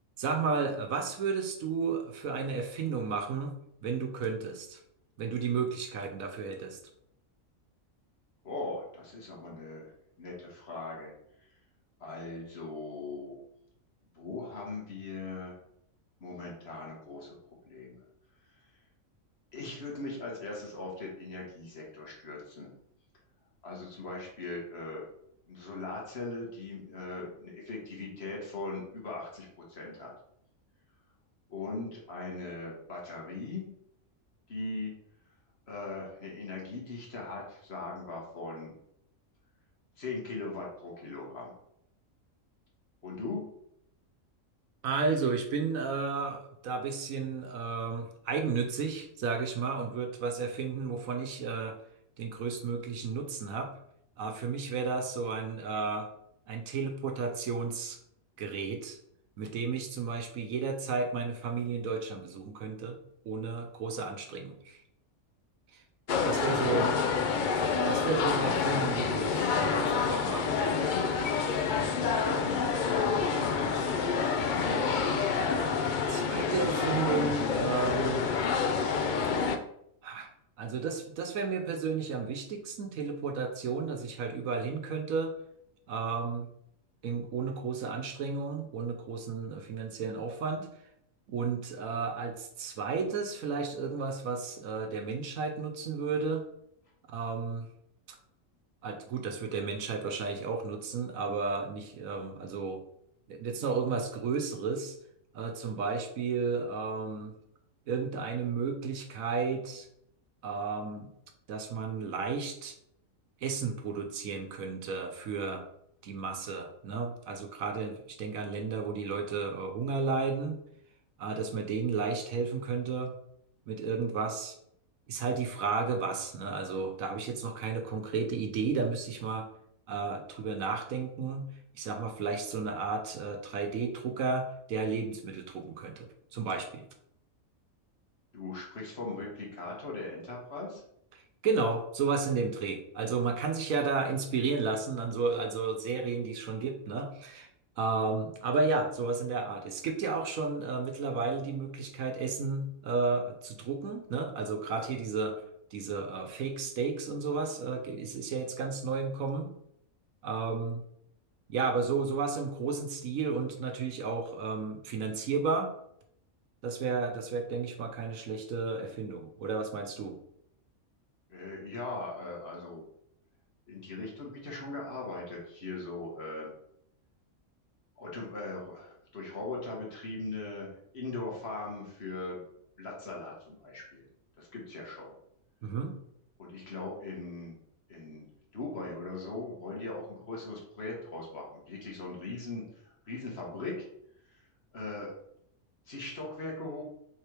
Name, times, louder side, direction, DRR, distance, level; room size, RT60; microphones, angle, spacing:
voice 1, 0.2-3.5 3.8-4.8 5.2-6.8 44.8-51.8 52.2-53.7 54.2-56.1 56.5-58.0 58.4-59.0 59.4-63.0 63.3-64.8 65.7-65.8 66.2-66.9 67.8-70.8 76.1-78.4 80.0-80.3 80.6-85.3 85.9-86.5 87.0-90.7 91.3-96.4 97.1-97.7 98.8-102.8 103.3-105.0 105.3-107.4 107.9-109.9 110.4-111.1 111.5-112.7 113.4-115.6 116.0-120.6 121.2-123.1 123.7-124.5 125.1-129.5 129.9-131.5 131.7-136.8 141.4-147.5 147.8-155.4 155.7-159.5 160.2-160.8 161.5-165.7 166.6-170.2 185.6-186.0, right 4 dB, 80° right, 5 dB, 1.1 m, -33 dB
voice 2, 8.4-9.9 10.2-11.1 12.0-13.3 14.1-15.5 16.2-17.4 17.7-18.1 19.5-22.7 23.6-25.0 25.5-30.1 31.5-33.7 34.5-34.9 35.7-38.7 40.0-41.5 43.0-43.4 66.6-67.0 72.2-73.7 74.5-75.9 138.3-140.8 171.3-172.8 173.7-176.5 178.0-182.4 182.8-184.0 184.4-185.1 186.4-187.6 187.9-188.3 188.5-193.9 194.7-195.1 195.9-196.8, left 3 dB, 50° left, -2 dB, 1.4 m, -39 dB
sound 1, 66.1-79.6, left 5 dB, 85° left, 0.4 m, -28 dB
3.7 x 3.3 x 4.5 m, 0.73 s
omnidirectional pair, 1.4 m